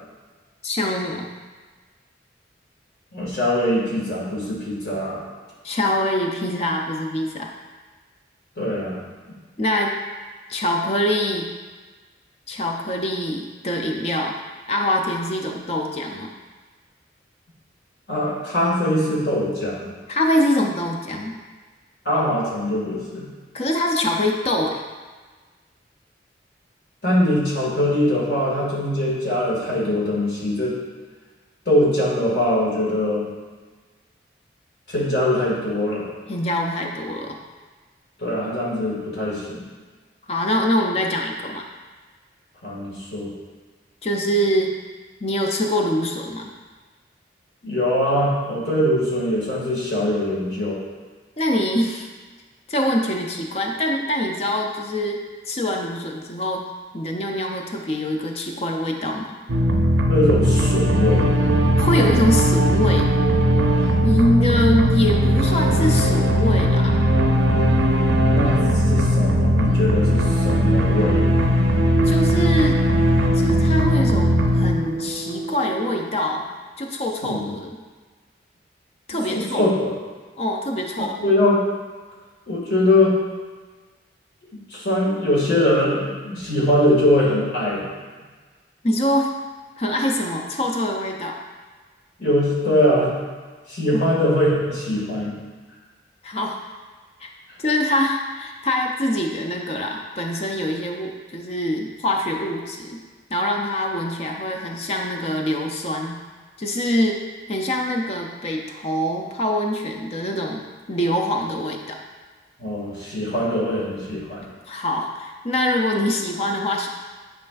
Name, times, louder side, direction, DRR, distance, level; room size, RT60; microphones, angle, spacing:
voice 1, 0.6-1.3 5.6-7.5 9.6-10.0 10.5-11.5 12.5-14.4 14.7-16.3 20.1-21.4 23.5-24.8 36.3-37.4 40.3-41.7 44.0-44.7 45.2-46.5 51.4-52.1 52.7-56.6 56.9-59.4 61.8-63.1 64.0-67.0 72.0-72.8 73.3-76.5 76.8-77.8 79.1-79.6 80.4-81.2 88.8-89.4 89.8-91.4 93.9-94.0 96.2-96.7 97.2-97.3 97.6-103.0 103.3-106.2 106.6-107.2 107.5-112.0 114.7-116.9, left 1 dB, 35° left, 2 dB, 0.5 m, -24 dB
voice 2, 3.1-5.2 8.6-9.0 18.1-19.9 22.1-23.2 27.0-30.8 31.7-33.3 34.9-36.1 38.2-39.6 42.6-43.3 47.6-50.8 60.1-61.3 68.3-71.2 77.2-77.5 79.3-79.9 81.2-81.7 82.5-83.2 84.7-87.8 92.2-93.2 93.7-95.4 112.6-114.4, left 1 dB, 60° left, -6 dB, 2.1 m, -22 dB
sound 1, 59.5-76.0, equal, 80° right, 0.6 m, -18 dB
9.6 x 5.0 x 2.5 m, 1.4 s
head